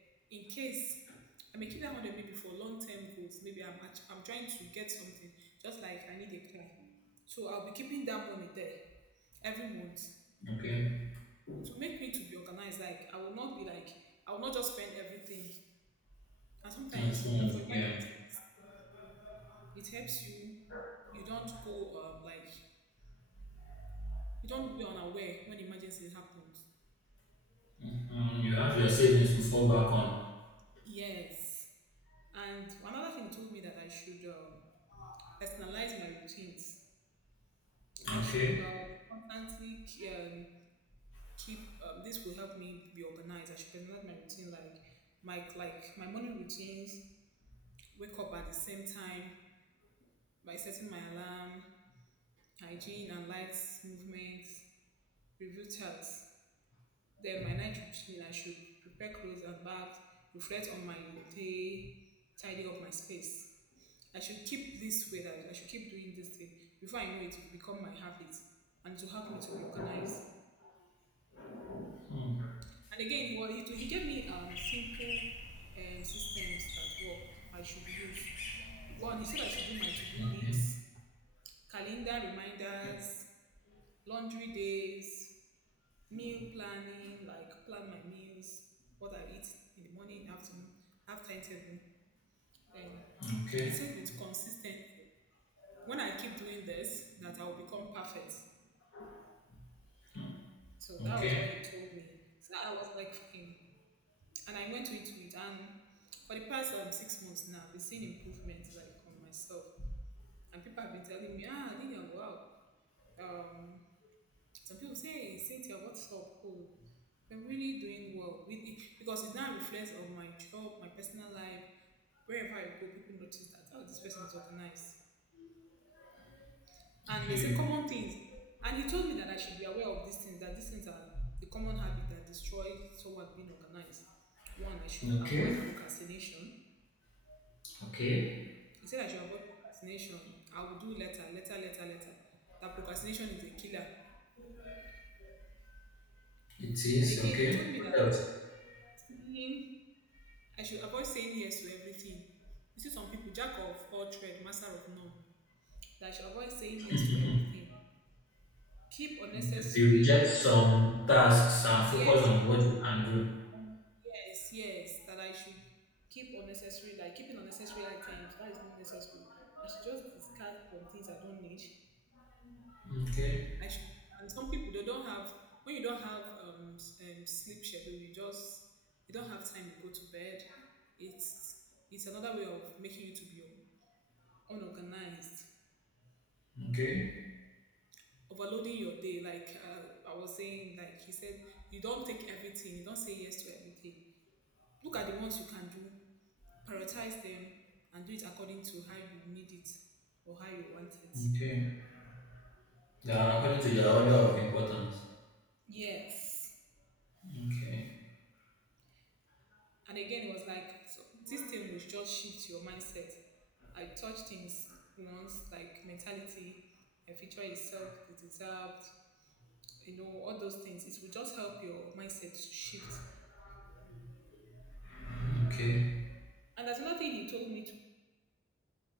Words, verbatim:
in case I may keep that hundred maybe for long term goals. Maybe I'm act- I'm trying to get something, just like I need a car. So I'll be keeping that money there every month Okay. to make me to be organized. Like I will not be like I will not just spend everything. And sometimes you know, for Mm-hmm. Yeah. emergencies, it helps you. You don't go um, like you don't be unaware when emergency happens. Mm, you have your savings to fall back on. Yes. And another thing told me that I should um, personalize my routines. I should Okay. uh, constantly um, keep. Um, this will help me be organized. I should personalize my routine, like my like my morning routines. Wake up at the same time by setting my alarm, hygiene and light movements, review charts. Then my night routine, I should prepare clothes and bags, reflect on my day, tidy up my space. I should keep this way that I should keep doing this thing. Before I know it, it will become my habit and to help me to be organized. And again, well, he, he gave me um, simple um, systems that work I should use. One, he said I should do my to-do Okay. list, calendar reminders, laundry days, meal planning, like plan my meals, what I eat in the morning, afternoon, have timetable. Then he Okay. said with consistency. When I keep doing this, that I will become perfect. So that was what he Okay. told me. So I was like, freaking. And I went into it. And for the past um, six months now, I've been seeing improvements like on myself. And people have been telling me, ah, Lilian, wow. Um, some people say, hey, Cynthia, what's up? Oh, I'm really doing well. With it, because it now reflects on my job, my personal life. Wherever I go, people notice that, oh, this person is organized. And they say Okay. common things. And he told me that I should be aware of these things, that these things are the common habit that destroy someone being organized. One, I should avoid Okay. procrastination. Okay. He said I should avoid procrastination. I will do later, later, later, later. That procrastination is a killer. It And is again, he told okay. me What that else? saying, I should avoid saying yes to everything. You see some people, jack of all trade, master of none. That I should avoid saying yes to everything. Keep You reject unnecessary. some tasks and focus Yes, on what you can do. yes, yes. That I should keep unnecessary, like keeping unnecessary items. That is not necessary. I should just discard from things I don't need. Okay. I should, and some people they don't have. When you don't have um, s- um sleep schedule, you just you don't have time to go to bed. It's it's another way of making you to be un- unorganized, Okay. overloading your day. Like uh, I was saying, like he said, you don't take everything. You don't say yes to everything. Look at the ones you can do, prioritize them, and do it according to how you need it or how you want it. Okay. Yeah, according to your order of importance. Yes. Okay. And again, it was like so this thing will just shift your mindset. I touch things once, like mentality, a future is self deserved, you know, all those things. It will just help your mindset to shift. Okay. And there's another thing he told me to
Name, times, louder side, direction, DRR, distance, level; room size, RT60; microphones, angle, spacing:
voice 1, 0.3-1.0 1.5-8.8 9.4-10.1 10.6-10.9 11.6-15.6 16.6-18.0 19.7-20.6 21.1-22.6 24.4-26.6 28.8-29.0 30.8-31.7 32.3-34.6 35.4-36.7 38.0-40.5 41.4-47.0 47.8-49.3 50.4-51.7 52.6-54.6 55.4-56.2 57.2-60.0 60.3-61.8 62.4-63.5 63.8-68.4 68.8-70.2 72.9-75.3 75.7-78.6 78.9-80.8 81.5-83.1 84.1-85.3 86.1-88.6 89.0-90.7 91.1-91.8 92.7-93.0 93.5-95.1 95.9-98.7 100.8-102.1 102.5-103.6 104.3-109.7 110.5-112.4 113.2-113.8 114.7-116.7 117.3-121.6 122.3-124.8 126.7-128.1 128.6-131.1 131.5-134.0 134.6-136.5 138.8-142.2 142.6-143.9 147.0-148.0 149.2-149.7 150.5-152.2 152.8-155.2 156.0-157.7 158.9-160.3 161.9-162.2 163.5-163.7 164.0-165.7 166.1-169.2 169.6-170.0 170.3-171.7 173.6-175.3 175.7-178.6 179.1-180.5 181.0-181.5 181.9-183.6 184.5-185.5 188.3-194.0 194.8-195.9 196.7-197.5 197.9-199.8 200.3-201.3 205.7-206.5 207.3-207.9 209.9-213.2 213.7-214.6 215.0-216.6 217.1-218.9 219.8-223.2 226.6-227.7, right 4 dB, 80° right, 4 dB, 0.4 m, -44 dB
voice 2, 10.4-11.1 11.5-11.7 16.9-17.9 18.6-19.7 20.7-21.3 23.7-24.2 24.5-24.6 27.8-30.1 34.9-35.4 38.0-38.7 52.7-52.8 69.2-70.2 71.3-72.7 80.2-80.6 92.7-93.8 95.7-95.9 98.9-99.2 100.1-100.5 101.0-101.4 124.1-124.3 125.3-125.5 126.0-126.4 127.1-127.6 134.5-134.6 135.0-135.7 137.6-138.4 142.5-142.6 144.4-145.3 146.6-148.2 148.5-148.9 156.9-157.3 159.3-163.4 167.6-168.1 168.5-168.6 169.6-169.9 172.1-173.6 186.6-187.2 196.5-196.8 200.6-200.7 201.1-202.1 203.0-205.0 207.2-207.9 211.1-211.3 222.8-223.0 223.3-224.1 224.8-226.1, left 1 dB, 80° left, -2 dB, 0.8 m, -32 dB
sound 1, 73.7-80.3, left 2 dB, 40° left, 0.3 m, -43 dB
3.0 x 2.3 x 3.8 m, 1.2 s
head